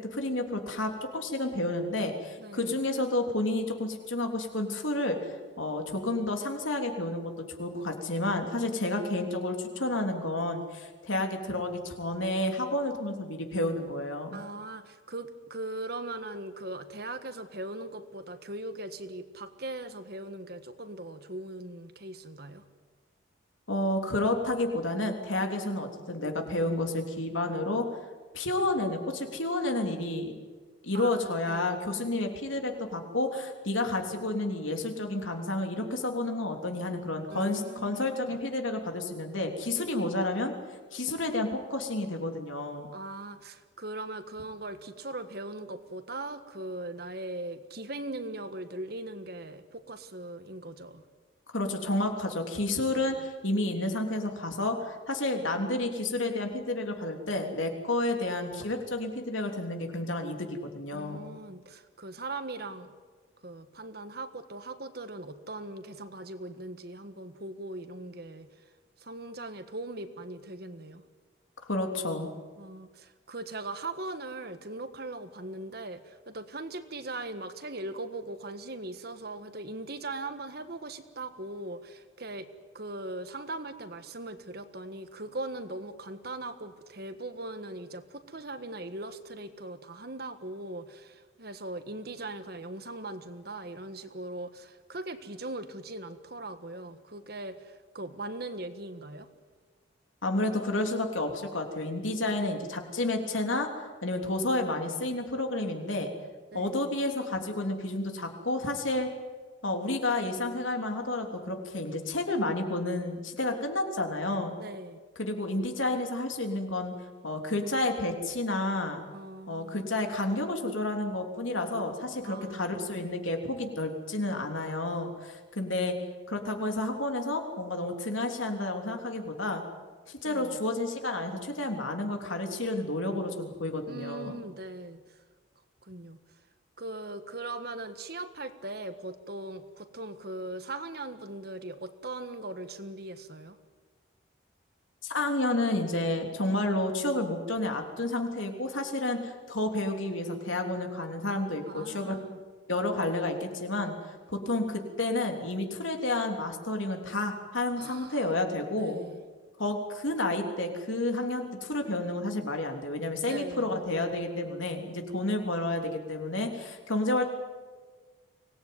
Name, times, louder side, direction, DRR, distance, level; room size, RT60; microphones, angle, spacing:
voice 1, 0.1-7.3 7.6-14.4 23.7-27.8 28.3-30.3 30.8-40.5 40.9-42.9 51.5-61.2 71.7-72.3 100.2-103.7 104.0-106.1 106.5-109.1 109.6-114.5 115.2-116.9 117.2-119.0 119.5-125.9 126.3-129.6 130.1-134.3 145.0-152.2 152.7-153.9 154.3-159.0 159.6-167.2, left 2 dB, 85° left, 4 dB, 3.3 m, -30 dB
voice 2, 2.4-2.7 14.3-22.6 30.9-31.8 37.3-38.4 42.9-51.0 60.9-62.9 63.4-68.5 69.0-71.0 72.6-82.5 82.7-99.3 102.3-102.7 106.5-106.9 114.6-115.0 119.1-119.9 122.2-122.7 130.2-130.6 133.9-135.2 135.8-136.2 136.8-143.6 151.7-152.4 157.8-158.3 158.8-159.2 163.3-163.8, right 2 dB, 55° right, 10 dB, 1.5 m, -40 dB
24.5 x 18.5 x 9.5 m, 1.4 s
head